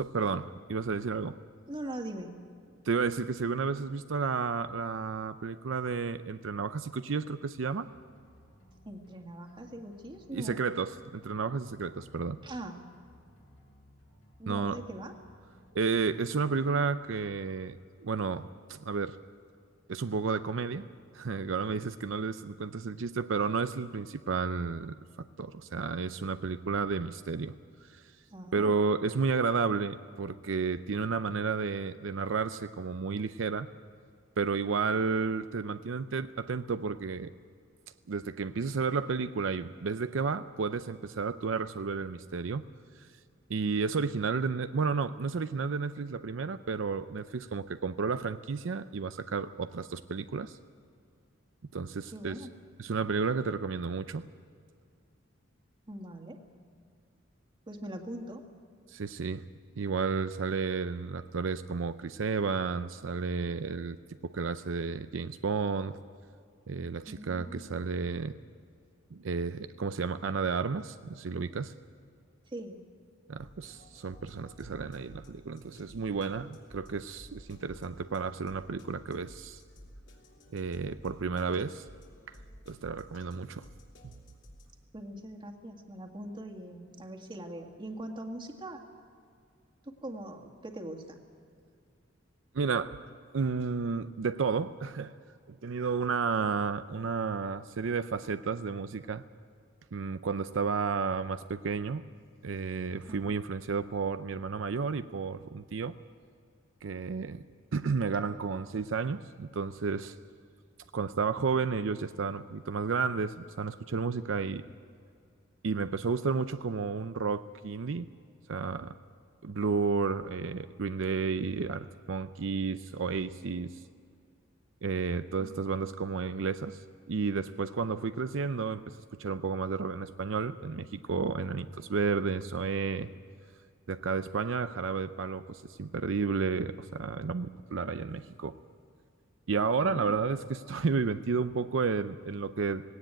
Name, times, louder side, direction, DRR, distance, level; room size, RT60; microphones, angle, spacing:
voice 1, 0.0-1.4 2.8-7.9 10.3-12.4 14.5-14.8 15.7-19.2 19.9-20.9 21.1-27.5 27.9-28.0 28.5-33.7 34.4-37.3 38.1-42.6 43.5-50.6 51.7-52.4 52.8-54.3 58.9-59.4 59.8-64.0 64.2-66.0 66.7-68.4 69.1-71.7 73.3-79.6 80.5-81.8 82.3-82.4 82.7-83.6 84.0-84.1 92.5-93.0 93.3-95.1 95.6-99.2 99.9-102.0 102.4-105.9 106.8-107.4 107.7-110.2 110.9-114.6 115.6-118.1 118.5-118.9 119.4-123.8 124.8-126.8 127.1-133.1 133.9-138.6 139.5-142.8, right 5 dB, 80° right, 11 dB, 0.5 m, -32 dB
voice 2, 1.7-2.4 8.8-10.6 12.4-12.7 14.4-15.2 28.3-28.8 52.1-52.5 55.9-56.4 57.7-58.4 67.1-67.7 72.5-72.8 84.9-88.8 89.8-91.2 103.1-103.3 125.4-126.0 139.8-140.2, right 1 dB, 25° right, 4 dB, 1.9 m, -42 dB
sound 1, 7.8-9.2 9.5-10.9 11.2-12.6 12.9-14.3 14.6-16.0 16.3-17.7 18.0-18.5, equal, 80° left, 6.5 m, -61 dB
sound 2, 73.4-84.7, equal, 65° left, 3.2 m, -54 dB
18.0 x 17.5 x 9.0 m, 2.3 s
head